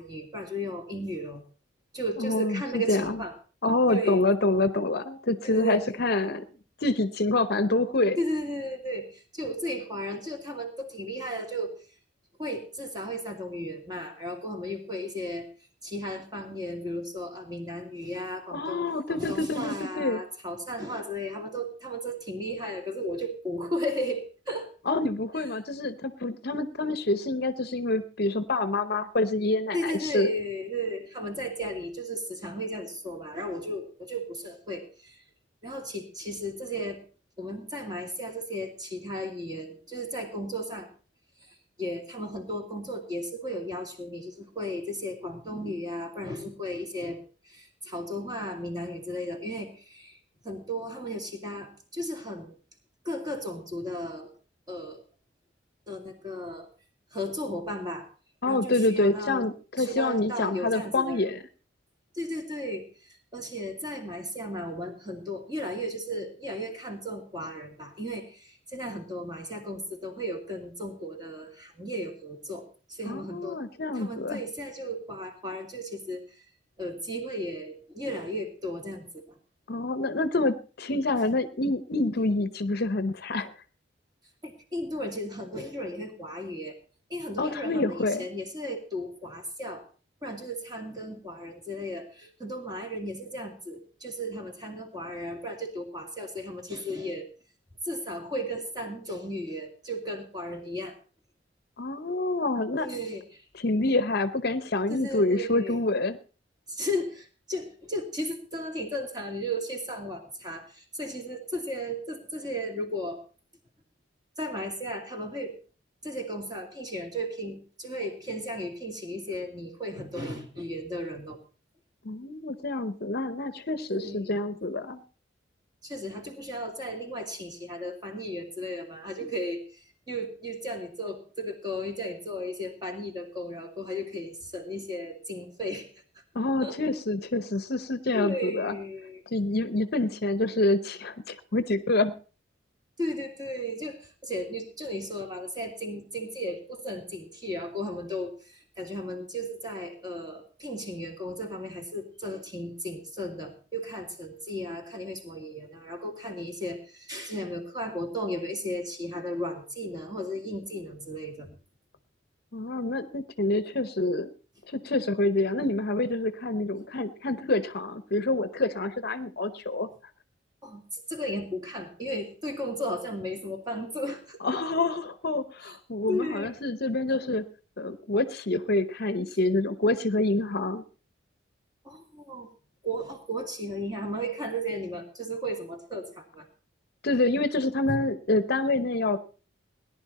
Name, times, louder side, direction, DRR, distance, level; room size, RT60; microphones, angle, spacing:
voice 1, 0.0-1.4 1.9-3.3 3.9-4.2 5.4-5.9 8.2-11.7 12.4-15.5 15.8-24.7 29.7-35.2 35.6-37.0 37.4-40.9 41.5-50.2 50.4-52.5 53.0-54.3 54.7-55.0 55.9-56.7 57.1-58.1 58.5-59.5 59.8-61.4 62.2-73.6 73.9-76.4 76.8-79.4 84.4-86.8 87.1-89.8 90.2-97.3 97.8-100.9 102.8-103.4 104.9-105.8 106.7-113.2 114.4-115.6 116.0-121.4 123.9-124.3 125.8-135.9 136.1-136.2 136.6-136.8 138.1-139.2 143.0-161.6 170.6-174.6 175.6-175.8 176.0-176.5 181.8-182.5 182.8-186.5 187.9-188.0, equal, 20° right, 3 dB, 2.5 m, -35 dB
voice 2, 2.2-3.2 3.6-6.4 6.8-8.2 18.5-20.2 24.9-30.3 58.4-61.4 73.1-74.4 79.7-83.5 87.4-88.3 101.8-103.0 103.6-106.2 122.0-125.0 136.3-138.7 139.3-142.1 162.5-164.3 164.7-169.9 174.4-177.4 177.8-180.8 187.0-189.2, left 2 dB, 55° left, 13 dB, 0.8 m, -27 dB
18.0 x 11.0 x 4.2 m, 0.37 s
head